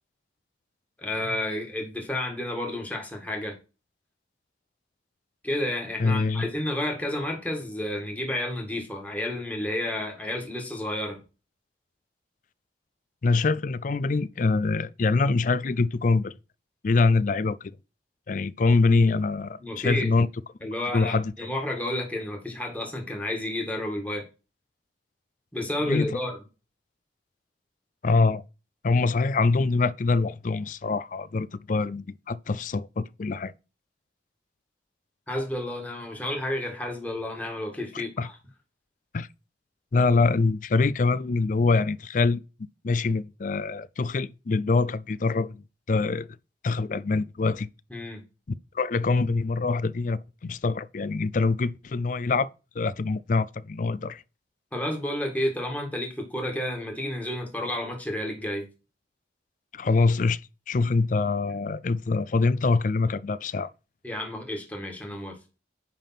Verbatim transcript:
آآ الدفاع عندنا برضه مش أحسن حاجة. كده يعني إحنا آآ عايزين نغيّر كذا مركز نجيب عيال نضيفة، عيال من اللي هي عيال لسه صغيّرة. أنا شايف إن كومباني آآ يعني أنا مش عارف ليه جبتوا كومباني بعيد عن اللعيبة وكده، يعني كومباني أنا ما شايف إن هو فيش، أنتم كنتوا اللي هو تجيبوا أنا حد تاني. مُحرَج أقول لك إن ما فيش حد أصلًا كان عايز ييجي يدرّب البايرن. بسبب ليه طيب؟ الإدارة. آه، هم صحيح عندهم دماغ كده لوحدهم الصراحة إدارة البايرن دي، حتى في الصفقات وكل حاجة. حسبي الله ونعم مش هاقول حاجة غير حسبي الله ونعم الوكيل فيكم. لا لا الفريق كمان اللي هو يعني تخيل ماشي من آه، توخيل للي هو كان بيدرب الد- المنتخب الألماني دلوقتي، إمم. تروح لكومباني مرة واحدة دي. أنا كنت مستغرب يعني أنت لو جبت إن هو يلعب هتبقى مقنع أكتر من إن هو يدرب. خلاص باقول لك إيه، طالما أنت ليك في الكورة كده ما تيجي ننزلوا نتفرّجوا على ماتش الريال الجاي. خلاص قشطة، شوف أنت إمتى- فاضي إمتى وأكلمك قبلها بساعة. يا عم قشطة ماشي أنا موافق.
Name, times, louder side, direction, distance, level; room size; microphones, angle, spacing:
voice 1, 1.0-3.5 5.4-11.2 19.6-20.3 20.6-24.2 25.5-26.4 35.3-38.3 47.9-48.2 54.7-58.7 64.0-65.3, left 1 dB, 10° left, 1.9 m, -31 dB
voice 2, 6.0-6.5 13.2-16.4 16.8-17.7 18.3-20.3 20.9-21.3 25.9-26.2 28.0-28.4 28.8-33.5 37.9-38.3 39.1-39.3 39.9-42.4 42.8-45.6 45.9-46.3 46.6-47.7 48.7-52.5 52.8-54.2 59.7-60.4 60.7-63.7, left 3 dB, 45° left, 0.4 m, -24 dB
10.5 x 3.6 x 5.7 m
head